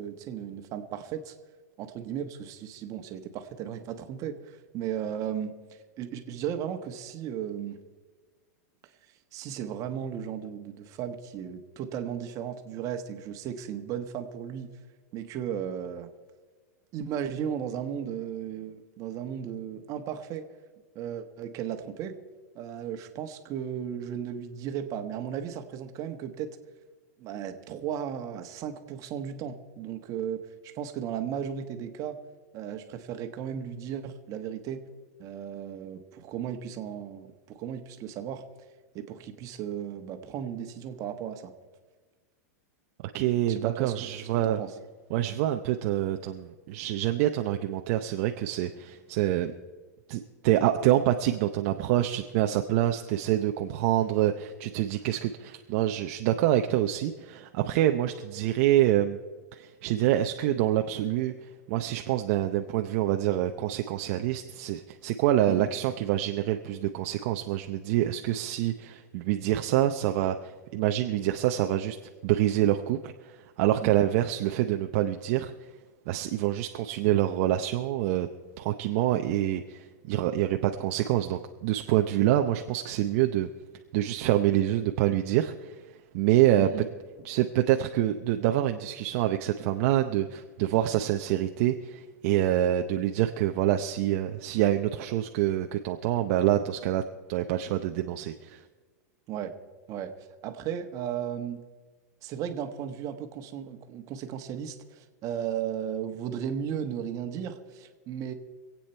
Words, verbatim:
tu sais, une, une femme parfaite, entre guillemets, parce que si, si, bon, si elle était parfaite, elle aurait pas trompé. Mais euh, je, je dirais vraiment que si, euh, si c'est vraiment le genre de, de- de femme qui est totalement différente du reste et que je sais que c'est une bonne femme pour lui, mais que, euh, imaginons dans un monde, euh, dans un monde euh, imparfait, euh, qu'elle l'a trompé, euh, je pense que je ne lui dirai pas. Mais à mon avis, ça représente quand même que peut-être bah, trois à cinq pour cent du temps. Donc euh, je pense que dans la majorité des cas, euh, je préférerais quand même lui dire la vérité euh, pour comment il puisse en, pour comment il puisse le savoir et pour qu'il puisse euh, bah, prendre une décision par rapport à ça. Ok, Je sais pas toi d'accord, ce que, je ce que t'en vois. penses. Ouais, je vois un peu ton, ton- j'ai- j'aime bien ton argumentaire. C'est vrai que c'est, c'est, t'es, t'es empathique dans ton approche. Tu te mets à sa place, t'essaies de comprendre. Tu te dis qu'est-ce que, tu- non, je, je suis d'accord avec toi aussi. Après, moi, je te dirais, euh, je te dirais, est-ce que dans l'absolu, moi, si je pense d'un d'un point de vue, on va dire euh, conséquentialiste, c'est c'est quoi la- Mhm. l'action qui va générer le plus de conséquences? Moi, je me dis, est-ce que si lui dire ça, ça va, imagine lui dire ça, ça va juste briser leur couple, alors qu'à Mhm. l'inverse, le fait de ne pas lui dire, bah, c- ils vont juste continuer leur relation euh, tranquillement et il n'y aura, il y aurait pas de conséquences. Donc, de ce point de vue-là, moi, je pense que c'est mieux de de juste fermer les yeux, de pas lui dire. Mais euh, peut, Mhm. tu sais, peut-être que de- d'avoir une discussion avec cette femme-là, de, de voir sa sincérité et euh, de lui dire que voilà, si euh, s'il y a une autre chose que, que t'entends, ben là, dans ce cas-là, t'aurais pas le choix de dénoncer. Ouais, ouais. Après, euh, c'est vrai que d'un point de vue un peu conso- con- conséquentialiste, euh, vaudrait mieux ne rien dire, mais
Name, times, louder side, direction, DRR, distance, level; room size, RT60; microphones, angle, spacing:
voice 1, 0.0-1.3 1.8-5.5 6.0-7.8 9.3-14.7 15.1-16.1 16.9-20.5 20.9-22.2 22.5-26.5 27.2-32.2 32.5-34.8 35.2-38.4 38.9-41.5 43.5-44.7 65.5-65.7 73.8-73.9 86.6-86.9 99.3-99.5 99.9-100.1 100.4-101.6 102.2-108.3, right 9 dB, 35° right, 7 dB, 1.4 m, -35 dB
voice 2, 43.1-44.6 45.1-49.5 50.1-59.2 59.5-72.0 72.2-75.5 76.1-78.3 78.6-83.5 83.9-85.8 86.1-86.7 87.2-97.0 97.3-98.6, right 13 dB, 55° right, 5 dB, 0.8 m, -26 dB
25.5 x 8.6 x 4.5 m, 1.4 s
supercardioid pair, 140°, 9 cm